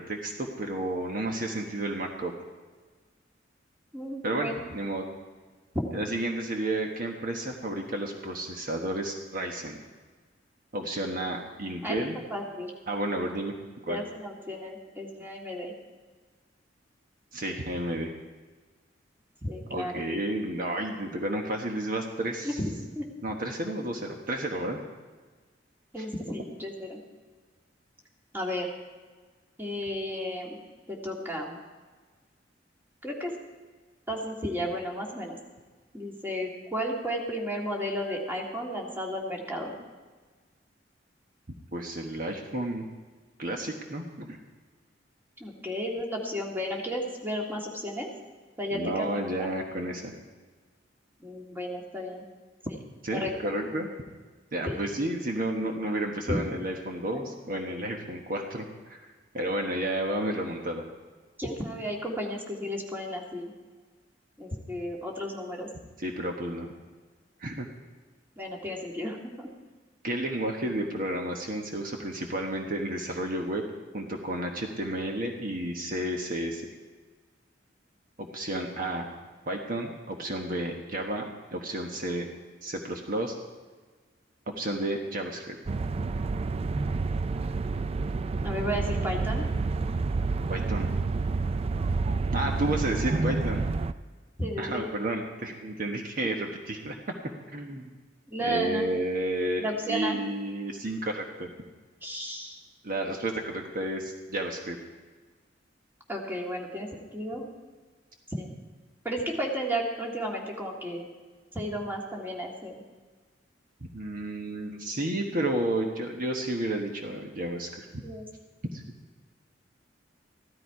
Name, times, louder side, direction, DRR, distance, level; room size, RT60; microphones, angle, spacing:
voice 1, 0.0-2.3 4.2-5.1 5.9-9.8 10.7-12.2 12.9-13.5 13.9-14.0 17.3-18.1 19.7-22.6 23.2-24.8 26.0-26.1 41.7-42.9 43.4-44.4 48.7-50.2 53.0-53.9 54.5-59.1 59.3-60.8 66.0-66.7 67.4-67.7 70.0-73.6 73.9-76.7 78.3-79.1 79.5-82.3 82.6-83.3 84.5-85.6 90.5-90.9 92.3-93.6 94.6-97.0 97.5-97.9 98.4-101.5 102.8-104.8 113.9-117.9 118.7-118.8, right 1 dB, 50° right, 2 dB, 1.3 m, -31 dB
voice 2, 3.9-4.6 5.7-5.8 11.8-12.0 12.3-12.7 13.9-15.7 19.4-19.9 22.4-23.0 25.9-27.0 28.3-28.7 29.6-30.6 30.9-31.6 33.0-33.3 34.1-35.4 35.9-39.7 45.4-48.1 48.6-49.5 51.2-52.2 52.6-52.8 53.1-53.3 54.7-54.8 56.3-56.4 60.3-60.4 61.4-63.5 64.4-65.7 68.4-69.5 88.4-89.5 92.5-92.6 94.4-94.9 98.3-98.9 99.6-100.2 102.0-102.6 106.1-107.5 108.3-108.5 109.0-111.1 111.5-112.8 118.0-118.3, equal, 10° right, -1 dB, 2.0 m, -33 dB
sound 1, 85.7-93.9, right 3 dB, 35° right, 0.4 m, -29 dB
15.0 x 13.0 x 4.7 m, 1.4 s
head